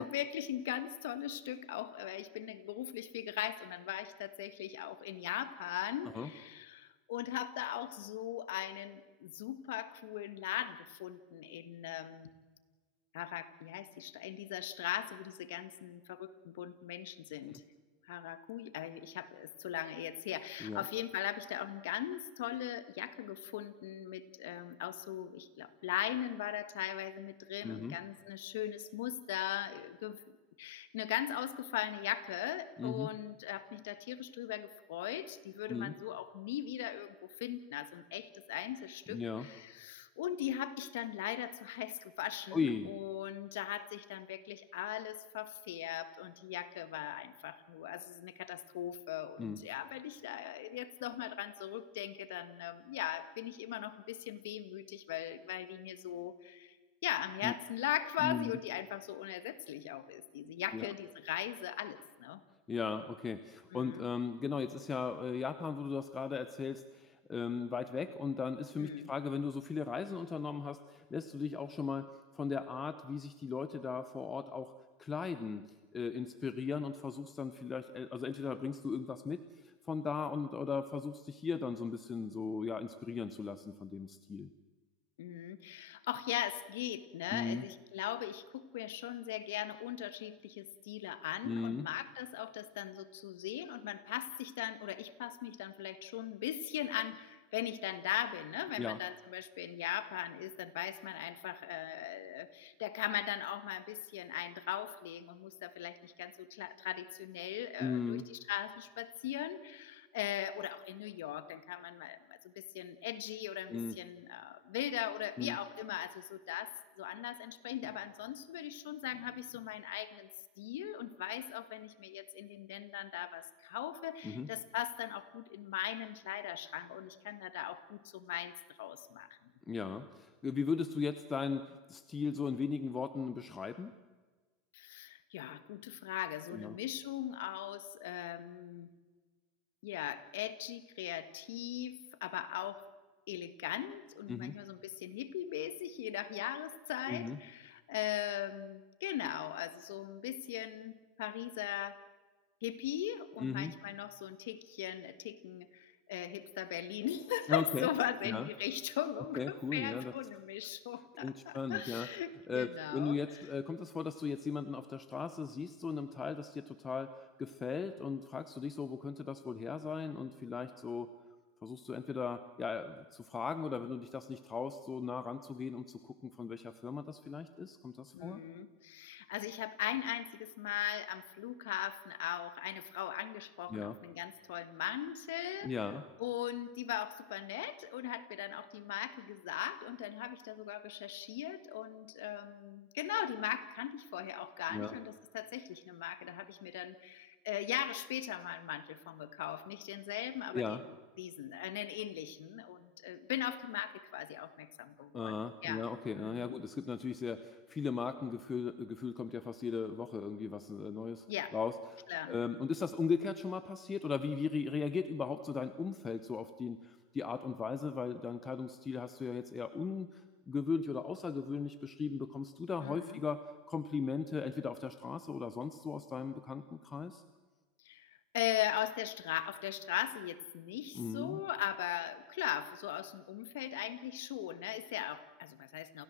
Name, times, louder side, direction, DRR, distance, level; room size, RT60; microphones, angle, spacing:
voice 1, 0.0-12.3 13.1-17.6 18.0-56.8 57.0-62.4 63.7-64.0 68.8-69.1 85.2-120.3 120.6-129.4 134.7-138.9 139.8-142.8 143.3-152.0 152.6-163.2 178.1-185.7 186.2-200.9 201.2-205.3 205.6-205.8 206.2-206.6 211.3-211.6 212.1-212.4 222.8-223.2 227.8-236.0, left 13 dB, 85° left, 12 dB, 1.7 m, -39 dB
voice 2, 27.6-28.0 32.8-33.1 35.7-35.9 39.1-39.5 42.5-42.9 49.4-49.6 57.4-57.5 58.2-58.6 60.7-60.9 62.7-72.1 72.3-74.7 75.0-84.5 87.3-87.6 91.4-91.9 98.8-99.0 107.8-108.3 113.7-114.0 115.4-115.6 124.2-124.5 129.7-133.9 136.5-136.8 144.3-144.5 147.1-147.4 153.4-153.7 157.5-157.9 158.2-158.5 159.4-160.1 161.2-162.1 162.5-171.1 171.6-178.4 183.7-183.9 185.6-186.0 194.7-194.9 200.5-200.8 205.1-211.3 211.5-223.4 223.7-227.2 230.9-231.4, left 5 dB, 20° left, 10 dB, 0.9 m, -38 dB
28.5 x 16.5 x 7.7 m, 1.3 s
supercardioid pair, 150°, 0 cm